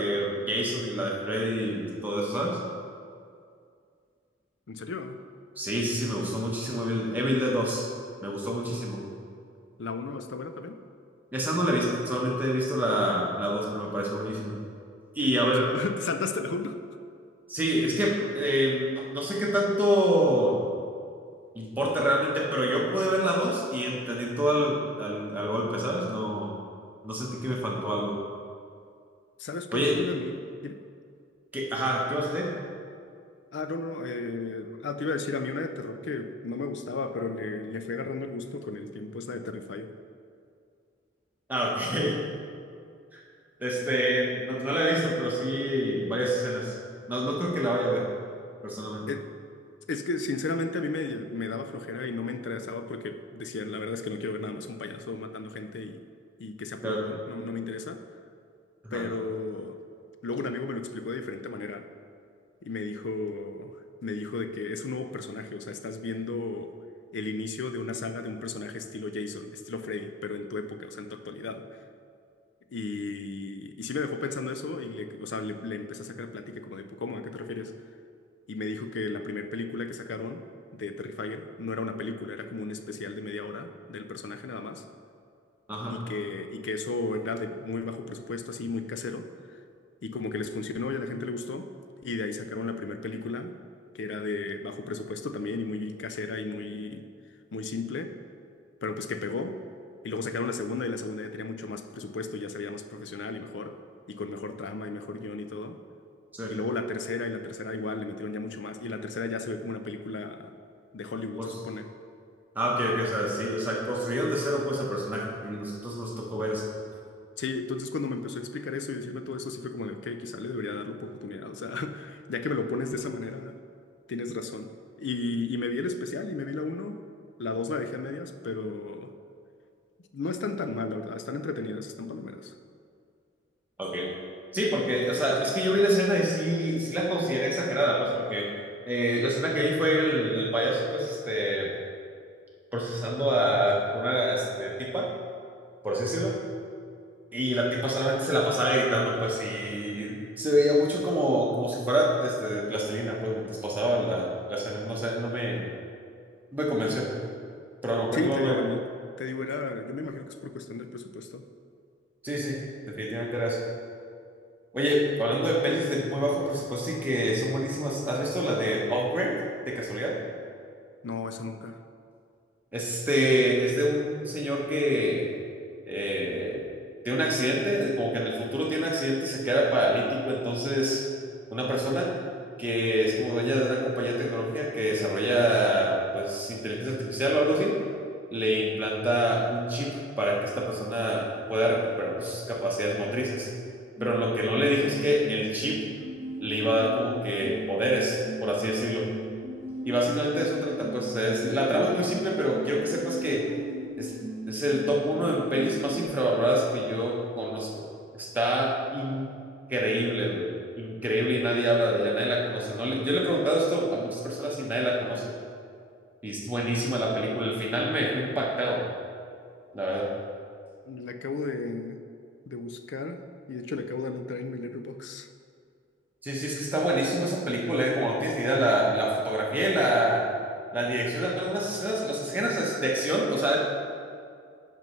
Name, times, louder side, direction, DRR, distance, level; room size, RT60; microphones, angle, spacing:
voice 1, 0.0-2.6 5.6-7.9 8.2-9.0 11.3-14.5 15.1-15.7 17.5-20.6 21.5-26.5 27.0-28.1 29.7-30.0 31.5-32.5 41.5-42.2 43.1-43.2 43.6-46.8 47.1-48.1 48.6-49.1 56.8-57.0 58.8-59.1 85.7-86.0 106.3-106.5 111.4-111.5 112.5-116.7 133.8-134.1 134.5-138.5 138.9-141.7 142.7-145.1 145.8-146.3 147.3-155.7 156.5-157.1 157.8-158.6 162.2-162.6 163.0-163.6 164.7-169.3 169.7-170.2 172.7-175.2 175.9-176.7 177.0-181.0 181.5-182.1 182.6-187.7 188.3-191.2 191.5-193.5 194.0-195.8 196.4-199.1 199.8-203.4 204.0-204.1 204.5-207.7 208.1-209.3 209.7-210.5 210.8-215.3 216.2-218.8 219.7-220.1 226.2-230.2 230.7-233.6, equal, 10° right, -3 dB, 0.9 m, -27 dB
voice 2, 4.7-5.2 9.8-10.8 15.2-15.3 15.6-16.8 29.4-30.8 33.5-39.9 49.1-49.2 49.9-56.0 56.4-58.0 58.9-59.8 60.2-61.9 62.6-63.7 64.0-66.7 67.1-71.6 72.7-77.7 78.5-80.4 80.7-84.8 85.9-89.6 90.0-91.7 92.0-93.6 93.9-97.1 97.5-98.1 98.8-99.6 100.0-103.8 104.1-105.8 106.5-110.5 110.9-111.9 117.4-123.6 124.1-124.7 125.0-127.0 127.4-129.1 130.1-132.5 158.1-158.8 159.2-161.4 171.0-171.8 220.9-222.0 222.5-223.2 223.5-225.3, left 3 dB, 70° left, 9 dB, 0.4 m, -34 dB
sound 1, 194.0-206.0, right 2 dB, 5° left, 1.7 m, -38 dB
10.5 x 5.4 x 3.2 m, 2.3 s
head